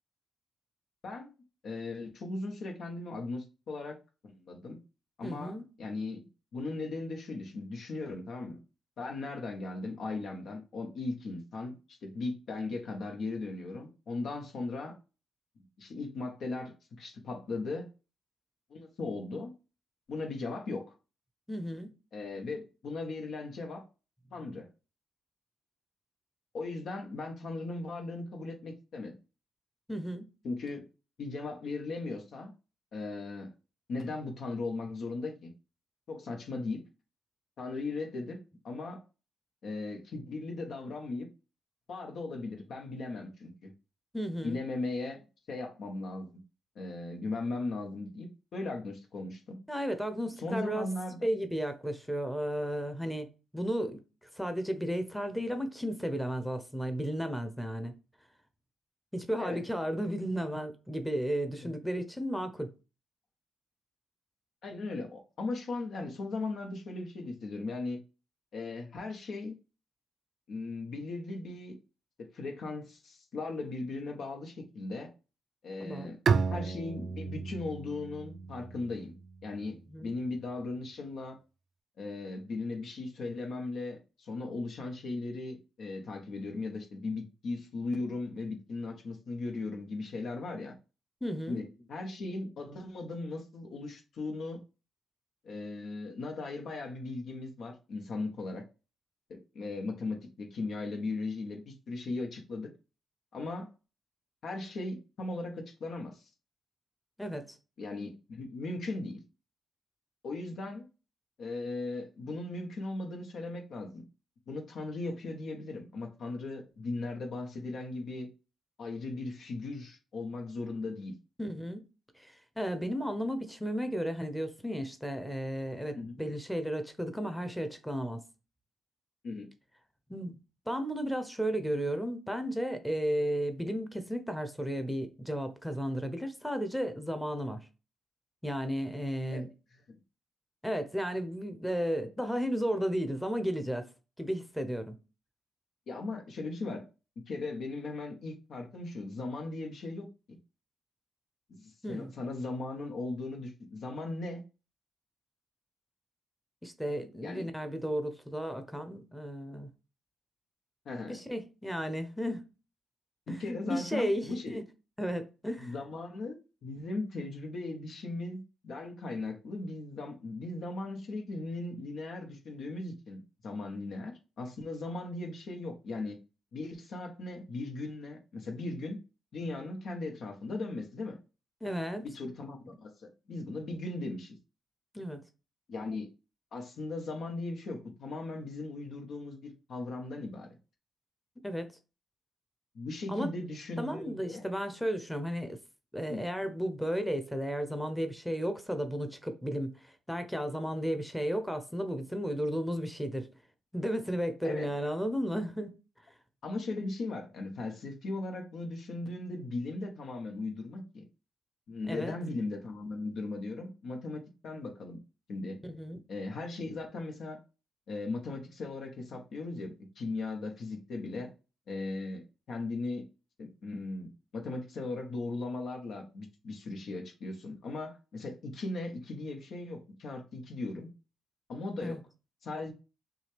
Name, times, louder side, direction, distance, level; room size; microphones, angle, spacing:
voice 1, 1.6-4.0 4.2-4.8 5.2-8.6 9.0-15.0 15.8-17.9 18.7-19.5 20.1-20.9 22.1-23.8 24.3-24.7 26.5-29.1 30.4-30.9 31.2-32.5 32.9-33.5 33.9-35.5 36.1-36.8 37.6-39.0 39.6-41.3 41.9-43.7 44.4-45.2 45.5-46.3 46.7-49.6 50.4-51.3 59.4-59.6 61.6-61.7 64.6-68.0 68.5-69.6 70.5-71.7 72.2-75.1 75.6-76.2 76.5-79.1 79.4-81.4 82.0-90.7 91.5-94.6 95.4-98.6 99.3-102.7 103.3-103.7 104.4-106.2 107.8-109.2 110.2-110.9 111.4-114.0 114.5-118.3 118.8-121.1 125.9-126.2 129.2-129.5 139.3-139.4 145.9-146.8 147.3-150.4 151.5-151.6 151.9-154.4 157.2-157.5 160.8-161.2 163.3-164.6 165.6-176.2 176.5-179.0 179.3-181.2 182.0-184.4 185.7-186.1 186.5-190.5 192.7-194.4 196.1-196.2 204.4-204.7 206.4-211.0 211.7-215.0 215.3-215.6 216.1-217.4 217.9-221.3 221.7-223.1 223.4-230.9 231.5-232.0 232.4-232.7, left 3 dB, 70° left, 1.2 m, -38 dB
voice 2, 5.2-5.6 21.5-21.9 29.9-30.3 44.1-44.6 49.7-50.9 51.2-54.0 54.3-58.0 59.1-62.7 75.8-76.1 79.9-80.1 91.2-91.6 107.2-107.6 121.4-121.8 122.2-128.2 130.1-130.3 130.7-137.7 138.4-139.5 140.6-143.9 144.2-144.9 151.8-152.1 156.6-159.7 161.1-162.5 163.3-164.6 165.0-165.7 181.6-182.1 184.9-185.2 191.4-191.7 193.1-193.3 193.8-195.6 195.9-203.3 203.7-205.8 211.9-212.1 215.6-216.0 231.8-232.0, equal, 5° left, 0.8 m, -34 dB
Bowed string instrument, 76.3-79.8, right 5 dB, 60° right, 0.4 m, -33 dB
6.1 x 2.4 x 3.5 m
cardioid pair, 70°, 0 cm